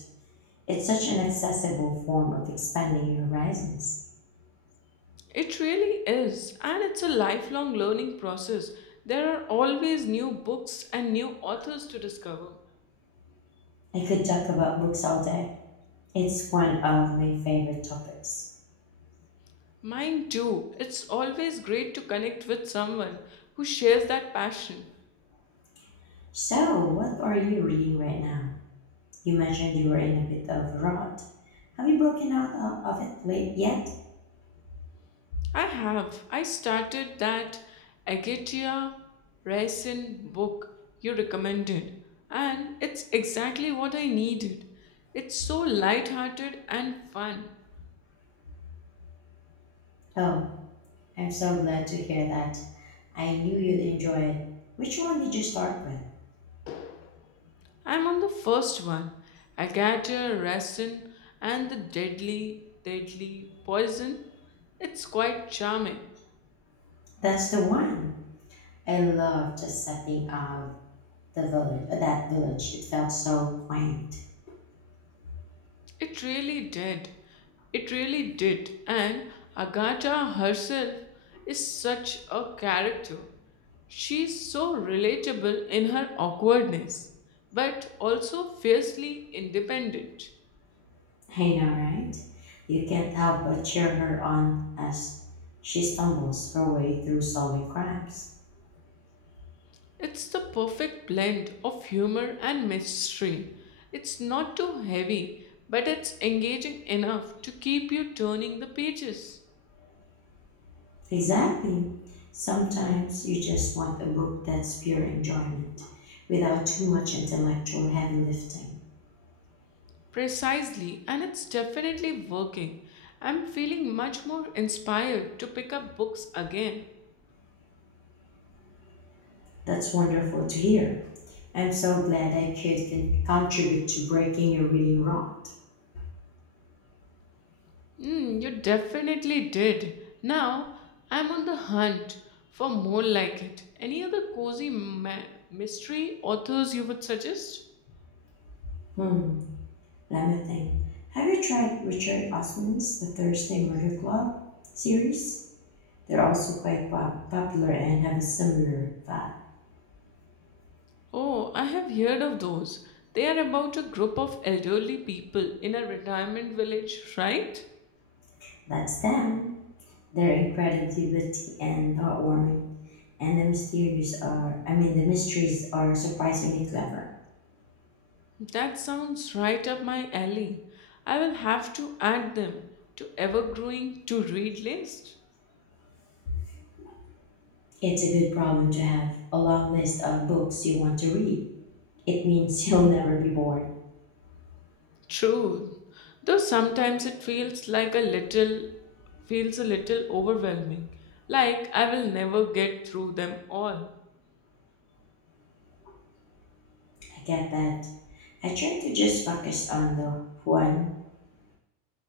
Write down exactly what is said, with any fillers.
It's such an accessible form of expanding your horizons. It really is, and it's a lifelong learning process. There are always new books and new authors to discover. I could talk about books all day. It's one of my favorite topics. Mine too. It's always great to connect with someone who shares that passion. So, what are you reading right now? You mentioned you were in a bit of a rut. Have you broken out o- of it late yet? I have. I started that Agatia Raisin book you recommended, and it's exactly what I needed. It's so light-hearted and fun. Oh, I'm so glad to hear that. I knew you'd enjoy it. Which one did you start with? I'm on the first one. Agatha Raisin and the deadly, deadly poison. It's quite charming. That's the one. I loved the setting of the village, that village. It felt so quaint. It really did. It really did. And Agatha herself is such a character. She's so relatable in her awkwardness, but also fiercely independent. I know, right? You can't help but cheer her on as she stumbles her way through solving crimes. It's the perfect blend of humor and mystery. It's not too heavy, but it's engaging enough to keep you turning the pages. Exactly. Sometimes you just want a book that's pure enjoyment without too much intellectual heavy lifting. Precisely, and it's definitely working. I'm feeling much more inspired to pick up books again. That's wonderful to hear. I'm so glad I could con- contribute to breaking your reading rot. Mm, you definitely did. Now I'm on the hunt for more like it. Any other cozy ma- mystery authors you would suggest? Hmm, let me think. Have you tried Richard Osman's The Thursday Murder Club series? They're also quite pop- popular and have a similar vibe. Oh, I have heard of those. They are about a group of elderly people in a retirement village, right? That's them. They're incredibly witty and heartwarming, and the mysterious are, I mean, the mysteries are surprisingly clever. That sounds right up my alley. I will have to add them to ever growing to read list. It's a good problem to have a long list of books you want to read. It means you'll never be bored. True, though sometimes it feels like a little feels a little overwhelming, like I will never get through them all. I get that. I try to just focus on the one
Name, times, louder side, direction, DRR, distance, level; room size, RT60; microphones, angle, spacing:
voice 1, 0.7-3.9 13.9-15.4 16.1-18.4 26.3-28.5 29.2-31.1 31.8-33.8 50.1-50.5 51.2-52.5 52.8-54.3 54.8-56.0 67.2-68.1 68.5-68.6 68.9-70.7 71.4-74.0 91.3-92.1 92.4-95.1 95.6-98.2 111.1-111.9 112.3-118.7 129.7-131.0 131.3-135.3 149.0-149.4 150.1-150.8 151.1-154.3 154.8-155.3 156.1-159.3 168.4-169.5 170.1-171.2 171.6-172.6 173.2-177.1 186.8-186.9 187.8-191.4 192.1-193.7 207.1-207.7 208.2-210.2 210.5-210.9, left 4 dB, 55° left, -5 dB, 1.0 m, -26 dB
voice 2, 5.3-12.6 19.8-24.9 35.5-38.9 39.5-40.6 41.0-41.9 42.3-44.6 45.1-47.5 56.7-57.1 57.8-59.1 59.6-62.6 62.8-64.2 64.8-66.0 76.0-77.1 77.7-81.0 81.5-83.3 83.9-87.1 87.5-90.3 100.0-103.5 103.9-105.3 105.7-109.4 120.1-126.8 138.0-139.9 140.2-140.7 141.1-142.1 142.5-143.5 143.8-147.6 161.1-162.8 163.1-167.6 178.4-182.6 183.0-185.1 195.1-198.7 199.3-200.9 201.3-203.9, left 9 dB, 80° left, 8 dB, 0.6 m, -29 dB
6.3 x 2.4 x 2.6 m, 0.90 s
supercardioid pair, 145°, 39 cm